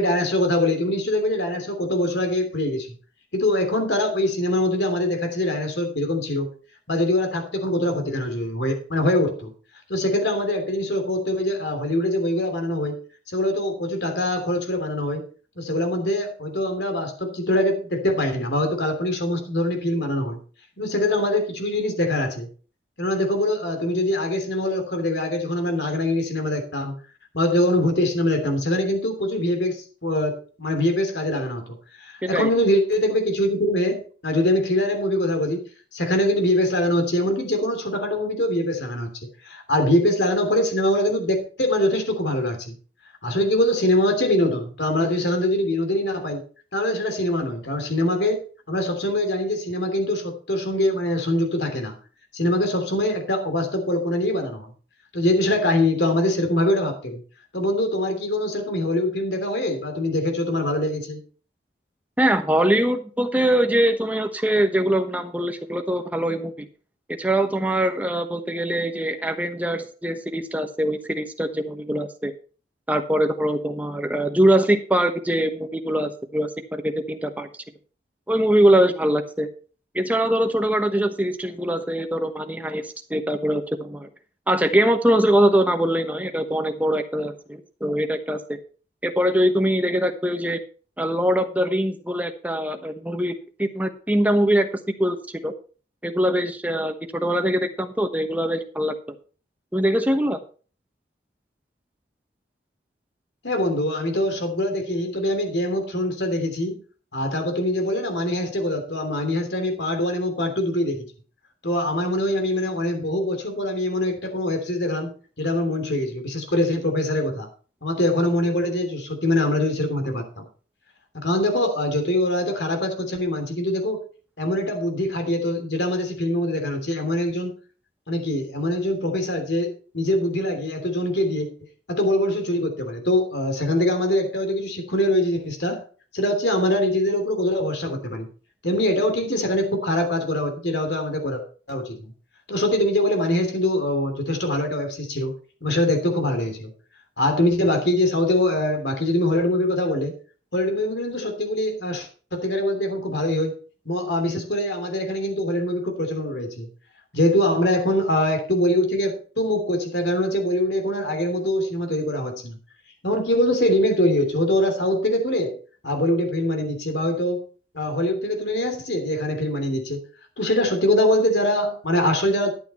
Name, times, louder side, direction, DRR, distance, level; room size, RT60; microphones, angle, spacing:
voice 1, 0.0-2.9 3.3-6.5 6.9-9.5 9.9-13.0 13.3-15.3 15.6-20.4 20.8-22.5 23.0-27.0 27.3-31.6 32.0-35.6 35.9-39.1 39.4-42.7 43.2-46.4 46.7-52.0 52.3-54.7 55.1-57.2 57.5-61.2 103.4-106.8 107.1-111.1 111.6-117.5 117.8-120.5 121.1-124.0 124.4-127.5 128.1-135.8 136.1-138.3 138.6-141.4 141.7-142.1 142.5-145.3 145.6-146.7 147.2-150.1 150.5-153.5 153.8-156.7 157.1-162.6 163.0-165.6 165.8-167.4 167.7-170.0 170.4-172.5, left 1 dB, 80° left, 5 dB, 3.1 m, -23 dB
voice 2, 62.2-66.7 67.2-72.3 72.9-77.5 78.3-79.5 79.9-82.8 83.1-84.1 84.5-88.6 89.0-90.6 91.0-93.3 93.6-94.7 95.0-95.2 95.4-95.5 96.0-98.9 99.7-100.4, right 1 dB, 10° right, 6 dB, 1.1 m, -22 dB
11.5 x 8.5 x 4.3 m, 0.39 s
head